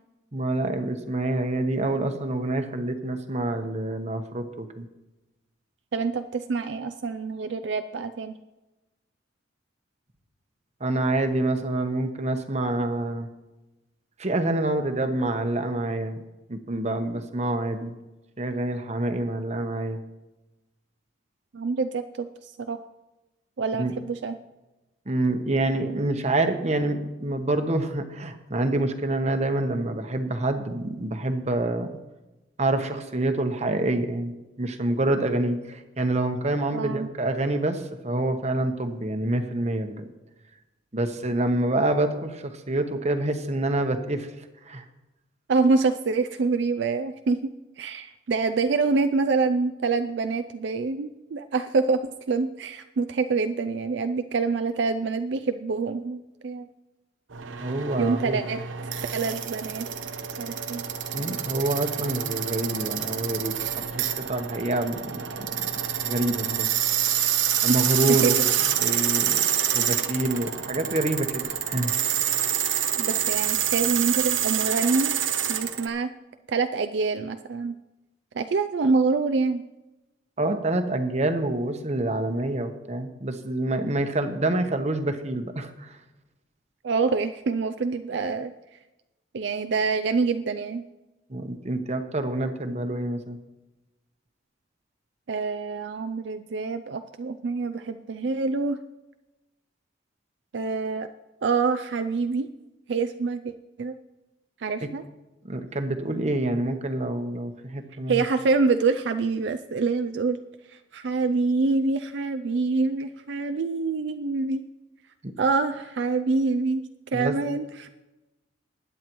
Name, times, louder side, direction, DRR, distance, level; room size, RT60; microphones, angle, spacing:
voice 1, 0.3-4.8 10.8-13.3 14.2-16.2 16.5-17.9 18.4-20.0 23.8-23.9 25.1-32.0 32.6-40.1 40.9-44.3 44.7-44.8 57.6-58.4 61.1-65.2 66.0-66.7 67.6-68.5 68.8-69.5 69.7-71.9 80.4-86.0 91.3-93.4 104.8-104.9 105.4-108.2 115.2-115.3 117.1-117.4, right 2 dB, 35° right, 7 dB, 1.0 m, -27 dB
voice 2, 5.9-8.4 21.5-22.8 23.6-24.4 36.7-37.1 45.5-47.4 47.8-52.0 52.3-56.7 58.0-58.6 59.1-59.9 60.4-60.8 67.7-67.8 68.2-68.4 68.9-69.0 73.0-75.2 75.5-76.1 76.5-77.8 78.3-79.6 86.8-88.5 89.3-90.8 95.3-98.8 100.5-101.1 101.4-102.5 102.9-103.5 103.8-103.9 104.6-105.0 108.1-110.4 110.7-114.6 115.4-117.9, right 4 dB, 65° right, 8 dB, 0.4 m, -26 dB
sound 1, 57.3-75.9, right 10 dB, 90° right, 0.9 m, -27 dB
20.5 x 9.1 x 3.1 m, 1.0 s
head